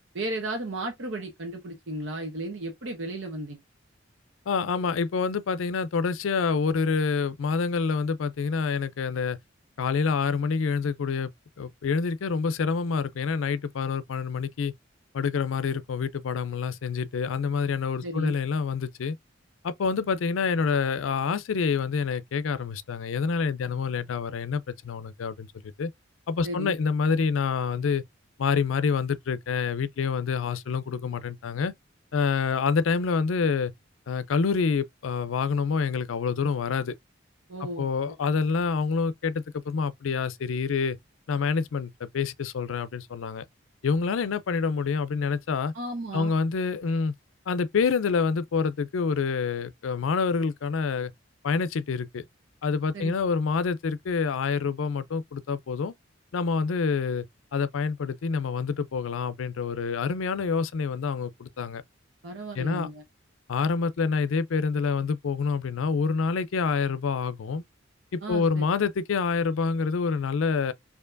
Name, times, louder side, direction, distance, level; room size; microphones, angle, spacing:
voice 1, 0.1-3.6 18.0-18.4 26.4-26.7 37.5-37.9 45.7-46.3 52.9-53.1 62.2-63.0 68.2-68.7, right 1 dB, 70° right, 0.8 m, -34 dB
voice 2, 4.5-9.4 9.8-11.3 11.6-14.7 15.1-19.2 19.6-25.5 25.8-25.9 26.3-28.0 28.4-31.7 32.1-33.7 34.1-36.9 37.6-41.0 41.3-43.4 43.8-45.7 46.1-47.1 47.5-51.1 51.4-52.2 52.6-55.9 56.3-57.2 57.5-61.8 62.6-62.9 63.5-67.6 68.1-70.7, left 5 dB, 90° left, 0.4 m, -27 dB
4.4 x 2.7 x 2.5 m
head